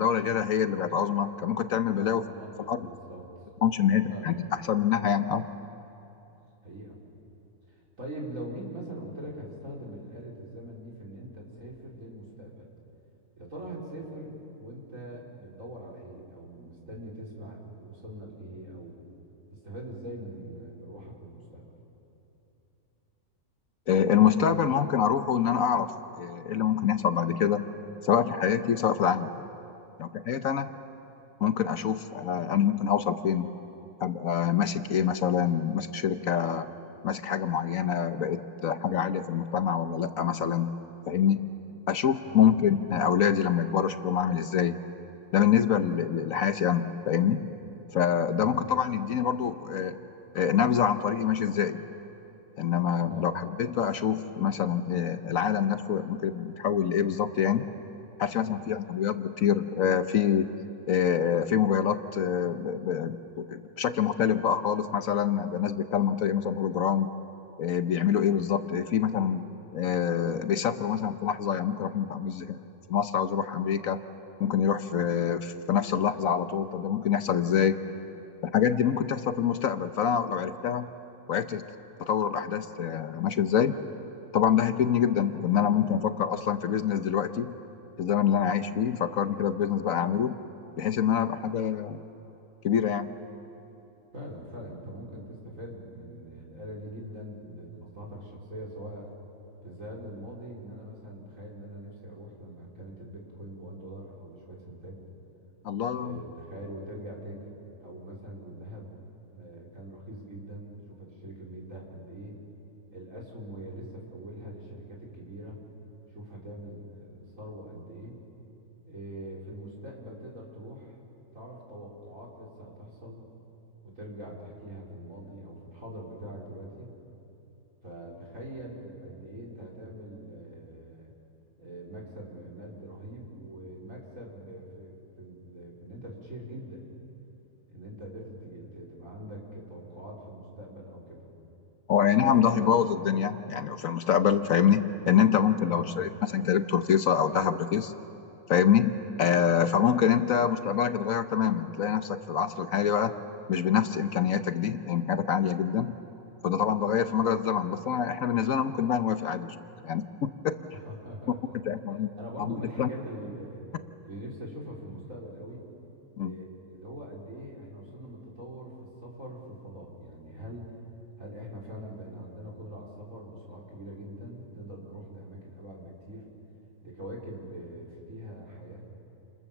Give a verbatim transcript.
دوله غيرها هي اللي بقت عظمى، كان ممكن تعمل بلاوي في الارض، ما تضمنش ان هي تبقى يعني احسن منها يعني. اه حقيقة. طيب لو جيت مثلا قلت لك هتستخدم آلة الزمن دي في إن أنت تسافر للمستقبل، يا ترى هتسافر وأنت بتدور على إيه؟ أو مستني تسمع وصلنا لإيه؟ أو تستفاد إزاي من مروحك للمستقبل؟ آه، المستقبل ممكن اروحه ان انا اعرف آه، ايه اللي ممكن يحصل بعد كده، سواء في حياتي سواء في العالم. لو في حياتي انا ممكن اشوف آه، انا ممكن اوصل فين، ابقى ماسك ايه مثلا، ماسك شركه، ماسك حاجه معينه بقت حاجه عاليه في المجتمع ولا لا مثلا، فاهمني؟ اشوف ممكن اولادي لما يكبروا شكلهم عامل ازاي، ده بالنسبه ل- ل- لحياتي انا، فاهمني؟ فده ممكن طبعا يديني برضو آه، آه، نبذه عن طريقي ماشي ازاي. انما لو اه حبيت بقى اشوف مثلا آه، العالم نفسه ممكن يتحول لايه بالظبط يعني، حاسس مثلا في عربيات بتطير، آه، في آه، في موبايلات آه، ب- ب- بشكل مختلف بقى خالص، مثلا بقى الناس بيتكلموا عن طريق مثلا هولوجرام، آه، بيعملوا ايه بالظبط، في مثلا آه، بيسافروا مثلا في لحظه، يعني ممكن يروح مش في مصر عاوز يروح امريكا، ممكن يروح في في نفس اللحظه على طول. طب ده ممكن يحصل ازاي؟ الحاجات دي ممكن تحصل في المستقبل، فانا لو عرفتها وعرفت تطور الاحداث آه، ماشي ازاي، طبعا ده هيفيدني جدا في ان انا ممكن افكر اصلا في بيزنس دلوقتي في الزمن اللي انا عايش فيه، فكرني كده في بيزنس بقى اعمله بحيث ان انا ابقى حاجه كبيره يعني. فعلا فعلا أنت ممكن تستفاد من الآلة دي جدا لمصلحتك الشخصية، سواء في الذهاب للماضي، ان انا مثلا تخيل ان انا نفسي اروح لما كانت البيتكوين ب واحد دولار او بشويه سنتات، الله. آه، تخيل وترجع تاني. او مثلا الذهب آه، كان رخيص جدا، شوف هتشتري كميه ذهب قد ايه. الاسهم وهي لسه في اولها للشركات الكبيره، شوف هتعمل آه، ثروه قد ايه. آه، في المستقبل تقدر تروح تعرف توقعات لسه هتحصل، وترجع تحكيها في الماضي او في الحاضر بتاعك دلوقتي. فتخيل قد ايه انت هتعمل آه، آه، مكسب مادي رهيب، والمكسب في في ال- في ان انت تتشير جدا، ان انت قدرت تج- ت- تبقى عندك توقعات في المستقبل او كده. هو اي نعم ده هيبوظ الدنيا يعني في المستقبل، فاهمني؟ ان انت ممكن لو اشتريت مثلا كريبتو رخيصه او ذهب رخيص، فاهمني؟ آه فممكن انت مستقبلك يتغير تماما، تلاقي نفسك في العصر الحالي بقى مش بنفس امكانياتك دي، امكانياتك عاليه جدا، فده طبعا بغير في مجرى الزمن. بس أنا احنا بالنسبه لنا ممكن بقى نوافق عادي، مش مشكله يعني. ممكن تعمل انا برضو من عملت ده. الحاجات اللي اللي نفسي اشوفها في المستقبل قوي، مم. آه، اللي هو قد ايه احنا وصلنا من التطور في السفر في الفضاء. يعني هل هل احنا فعلا بقينا عندنا قدرة على السفر بسرعات كبيرة جدا، نقدر نروح لأماكن أبعد بكتير، لكواكب آه، فيها حياة؟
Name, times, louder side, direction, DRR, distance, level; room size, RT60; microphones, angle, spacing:
voice 1, 0.0-2.2 2.7-2.8 3.6-4.3 4.7-5.4 23.9-25.9 26.2-27.6 28.0-29.3 30.0-30.7 31.4-33.5 34.0-36.7 37.0-40.7 41.1-41.4 41.9-44.8 45.3-47.4 47.9-50.0 50.3-51.8 52.6-57.6 58.2-60.5 60.9-67.1 67.6-69.4 69.7-72.6 72.9-74.0 74.4-77.8 78.4-80.9 81.3-81.7 82.0-83.7 84.3-87.5 88.0-90.4 90.8-92.0 92.6-93.1 105.6-106.2 141.9-147.9 148.5-153.1 153.5-155.9 156.4-159.6 159.8-160.5 161.6-162.1 162.4-162.9 166.2-166.3, left 8 dB, 65° left, 10 dB, 1.2 m, -26 dB
voice 2, 1.9-3.2 4.0-4.4 6.6-7.0 7.7-12.7 13.4-19.0 19.5-21.7 42.2-42.5 48.4-48.6 53.1-53.3 57.4-57.6 58.3-58.6 94.1-99.1 99.6-105.0 105.9-107.5 107.8-108.9 109.3-112.4 112.9-115.6 116.1-118.2 118.9-121.0 121.3-123.2 123.8-126.9 127.8-131.1 131.6-136.9 137.7-141.3 142.2-142.7 145.7-146.0 160.7-161.4 162.2-163.7 164.0-165.6 166.2-168.7 169.0-170.7 171.2-176.2 176.8-178.8, right 1 dB, 60° right, -3 dB, 4.8 m, -42 dB
29.5 x 27.0 x 7.2 m, 2.9 s
omnidirectional pair, 1.5 m